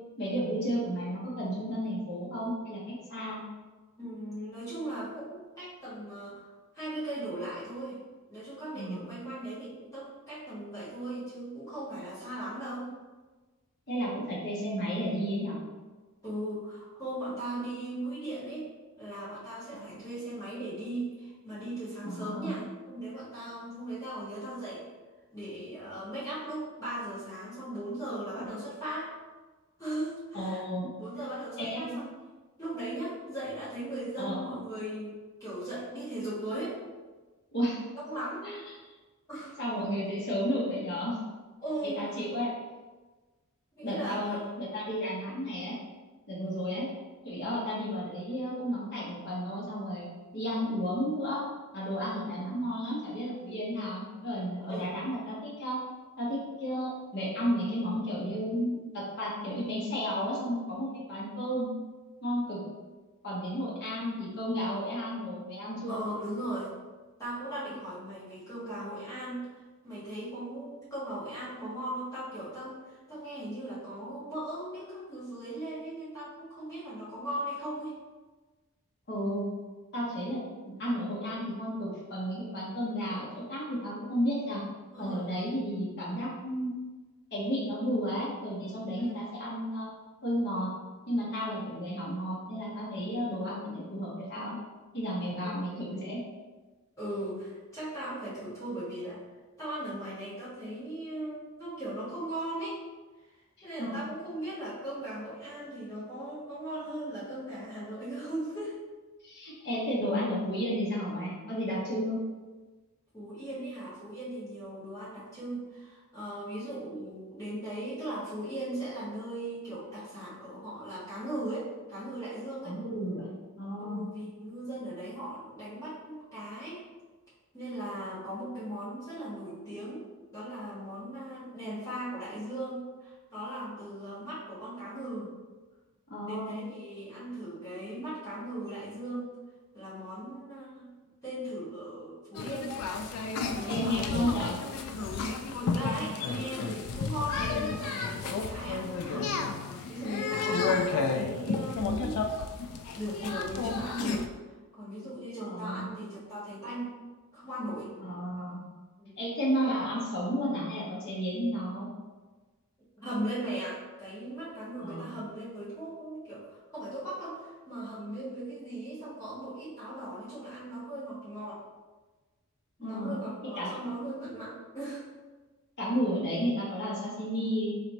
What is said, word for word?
Mấy điểm vui chơi của mày nó có gần trung tâm thành phố không? Hay là cách xa? Ừm, nói chung là cũng cách tầm uh, hai mươi cây đổ lại thôi. Nói chung các Ờ. địa điểm quanh quanh đấy thì cũng tấp cách tầm vậy thôi chứ cũng không phải là xa lắm đâu. Thế là cũng phải thuê xe máy để đi ấy nhở? Ừ, hôm bọn tao đi Mũi Điện ấy là bọn tao sẽ phải thuê xe máy để đi, mà đi từ sáng Ờ. sớm nha. Hôm đấy bọn tao hôm đấy tao còn nhớ tao dậy để uh, make up lúc ba giờ sáng, xong bốn giờ là bắt đầu xuất phát. Ồ. Bốn giờ bắt đầu xuất Ê. phát xong lúc đấy nhá, dậy đã thấy người dân Ờ. mọi người kiểu dậy đi thể dục rồi ấy, Ui, đông lắm. sao mọi người dậy sớm được vậy nhở? Ê, Ồ, tao chịu ấy. nghĩ Đợt là tao kiểu đợt tao đi Đà Nẵng này ấy, đợt vừa rồi ấy, chủ yếu là tao đi vào đấy ờ, cũng ngắm cảnh một phần thôi, xong rồi đi ăn uống nữa. Mà đồ ăn ở Đà Nẵng ngon lắm, chả biết ở Phú Yên nào. Ở, ở Đà Nẵng là tao thích ờ, tao thích ờ, về ăn mấy cái món kiểu như lặt vặt, kiểu như bánh xèo á, xong có một cái quán cơm ngon cực. Còn đến Hội An thì cơm gà Hội An rồi, mày ăn chưa? ờ đúng rồi, tao cũng đang định hỏi mày về cơm gà Hội An. Mày thấy có cơm gà Hội An có ngon không? Tao kiểu tao tao nghe hình như là có mỡ biết các thứ dưới lên ấy, nên tao cũng không biết là nó có ngon hay không ấy. Ừ, tao thấy là ăn ở Hội An thì ngon cực, còn mấy cái quán cơm gà ở chỗ khác thì tao cũng không biết sao. Còn ở Ờ. đấy thì cảm giác ừm, cái vị nó vừa ấy, thường thì trong đấy người ta sẽ ăn ờ, hơi ngọt, nhưng mà tao là kiểu người hảo ngọt nên là tao thấy ờ, đồ ăn ở đấy phù hợp với tao ấy. Khi nào mày vào mày thử sẽ. Ừ, chắc tao cũng phải thử thôi, bởi vì là tao ăn ở ngoài này tao thấy ừ, nó kiểu nó không ngon ấy. Thế nên là tao cũng không biết là cơm gà Hội An thì nó có có ngon hơn là cơm gà Hà Nội không. Ê, thế đồ ăn ở Phú Yên thì sao hả mày, có gì đặc trưng không? Phú Yên ấy hả? Phú Yên thì nhiều đồ ăn đặc trưng. Ờ, ví dụ đến đấy, tức là Phú Yên sẽ là nơi kiểu đặc sản của họ là cá ngừ ấy, cá ngừ đại dương ấy. Có ngừ à? Ờ. Ừ, vì ngư dân ở đấy họ đánh bắt cá ấy, nên là có một cái món rất là nổi tiếng, đó là món à, đèn pha của đại dương. Nó làm từ à, mắt của con cá ngừ. Ờ. Đến đấy thì ăn thử cái mắt cá ngừ đại dương, là món à, tên thử ở Phú Yên đấy. Ê, nghe ngon nhở. Thử một cái nghe cũng ngon đấy. You're okay. Come on, catch up. Còn ví dụ như chồng tao Ờ. ăn thì chồng tao thấy tanh, không ăn nổi. Ờ. Ê, thế nó là ăn sống luôn à hay là có chế biến như nào không? Hầm lên mày ạ, cái mắt cá ngừ Ờ. người ta hầm lên với thuốc, kiểu không phải thuốc bắc đâu, mà hầm lên với cái gì ấy, xong có một ít táo đỏ, nói chung là ăn nó hơi ngọt ngọt, Ờ. nó hơi ngọt Cái ngọt, cả xong nó hơi mặn mặn. cá ngừ ở đấy người ta có làm sashimi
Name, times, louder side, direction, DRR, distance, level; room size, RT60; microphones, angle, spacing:
voice 1, 0.2-3.4 8.7-9.1 13.9-15.6 19.7-20.0 22.0-22.5 28.4-28.5 30.3-30.9 31.6-32.0 34.2-34.4 37.5-37.8 38.4-38.6 39.6-41.2 41.8-42.5 43.8-45.7 46.3-46.9 47.2-50.1 50.3-51.4 51.7-55.8 56.2-61.7 62.2-62.6 63.2-66.0 79.1-79.5 79.9-80.4 80.6-84.6 85.0-86.7 87.3-89.9 90.2-90.7 91.1-94.6 94.9-96.2 103.8-104.0 109.2-112.2 122.6-123.3 123.6-124.0 136.1-136.5 143.7-144.5 155.4-155.9 158.0-158.6 159.2-161.9 164.8-165.1 172.8-173.2 173.5-173.7 175.8-177.7, equal, 50° left, -7 dB, 1.1 m, -32 dB
voice 2, 4.0-8.0 8.3-12.9 16.2-18.7 19.0-24.9 25.3-29.1 29.8-30.6 31.0-32.2 32.6-35.1 35.4-36.8 37.9-38.5 39.3-39.6 41.6-42.1 43.7-44.4 46.4-46.7 47.4-47.6 54.7-54.9 65.8-66.7 67.2-69.5 69.8-78.0 84.9-85.3 89.0-89.3 95.4-95.7 97.0-99.2 99.6-102.8 103.6-108.8 113.1-122.7 123.8-126.8 127.5-130.1 130.3-135.4 136.2-139.3 139.7-143.0 143.4-144.5 145.6-149.3 149.9-152.2 152.9-154.3 154.7-156.9 157.3-157.9 159.0-159.1 163.0-171.6 172.8-175.0, right 1 dB, 15° left, -11 dB, 1.5 m, -38 dB
sound 1, 142.3-154.3, left 4 dB, 85° left, 0.3 m, -32 dB
4.1 x 3.0 x 2.8 m, 1.3 s
head